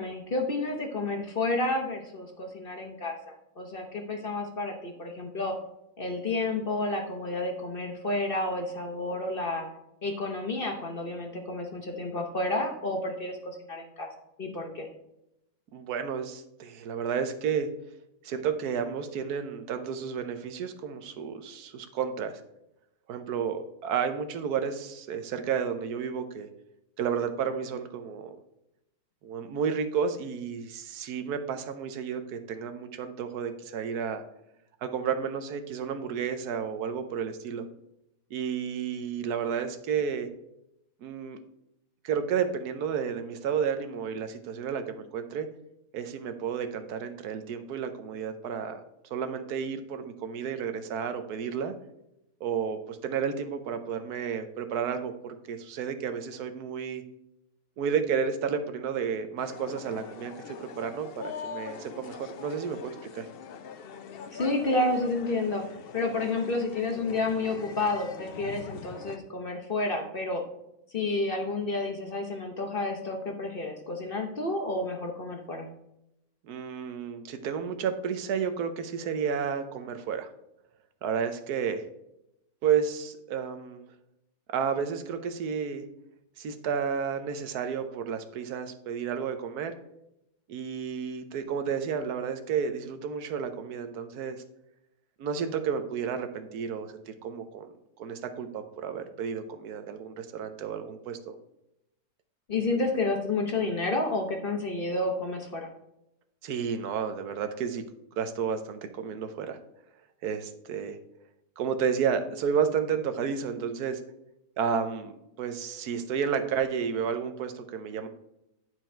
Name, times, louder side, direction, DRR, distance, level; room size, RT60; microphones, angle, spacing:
voice 1, 0.0-3.1 3.6-5.5 6.0-9.6 10.0-14.1 14.4-14.9 64.3-65.6 65.9-70.4 70.9-75.7 102.5-105.7, left 2 dB, 40° left, 3 dB, 1.1 m, -30 dB
voice 2, 15.7-17.7 18.2-22.3 23.1-26.5 27.0-28.4 29.2-34.2 34.8-37.6 38.3-40.3 41.0-41.4 42.0-45.5 45.9-48.8 49.1-51.7 52.4-57.0 57.8-63.3 76.4-80.3 81.0-81.8 82.6-83.8 84.5-85.8 86.4-89.7 90.5-94.4 95.2-97.7 98.0-101.3 106.4-107.8 108.2-109.6 110.2-111.0 111.6-114.0 114.6-115.1 115.4-118.1, right 7 dB, 80° right, 8 dB, 1.3 m, -31 dB
sound 1, 59.4-69.2, left 6 dB, 65° left, 0.6 m, -43 dB
9.8 x 4.6 x 4.4 m, 0.83 s
omnidirectional pair, 1.7 m